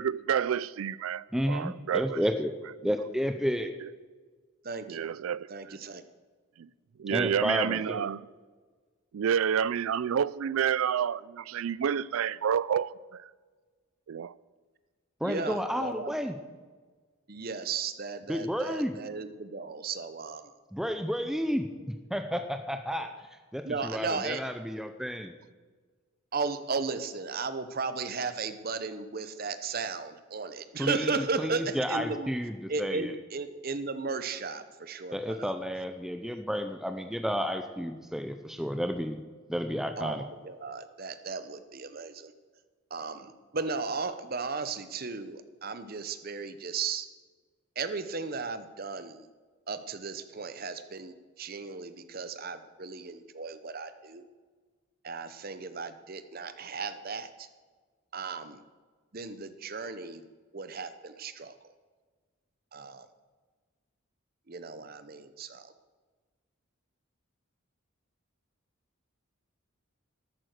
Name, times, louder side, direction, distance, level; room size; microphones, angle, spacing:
voice 1, 0.0-2.2 4.9-5.8 6.6-6.7 7.0-8.2 9.1-13.3 14.1-14.3, right 8 dB, 80° right, 0.4 m, -29 dB
voice 2, 1.3-2.5 2.8-3.7 7.1-8.0 15.2-16.4 18.3-19.0 20.7-21.7 22.1-23.1 23.5-25.3 30.8-33.1 35.1-39.2 39.5-40.2, equal, ahead, 0.6 m, -31 dB
voice 3, 4.6-5.1 5.5-6.0 15.2-16.1 17.3-20.4 23.6-24.4 26.3-32.3 32.7-35.5 40.0-42.3 42.9-47.1 47.8-49.3 49.7-54.2 55.0-57.5 58.1-58.6 59.1-60.2 60.5-61.5 62.7-63.1 64.5-65.7, right 4 dB, 45° right, 0.8 m, -35 dB
12.5 x 8.9 x 6.6 m
head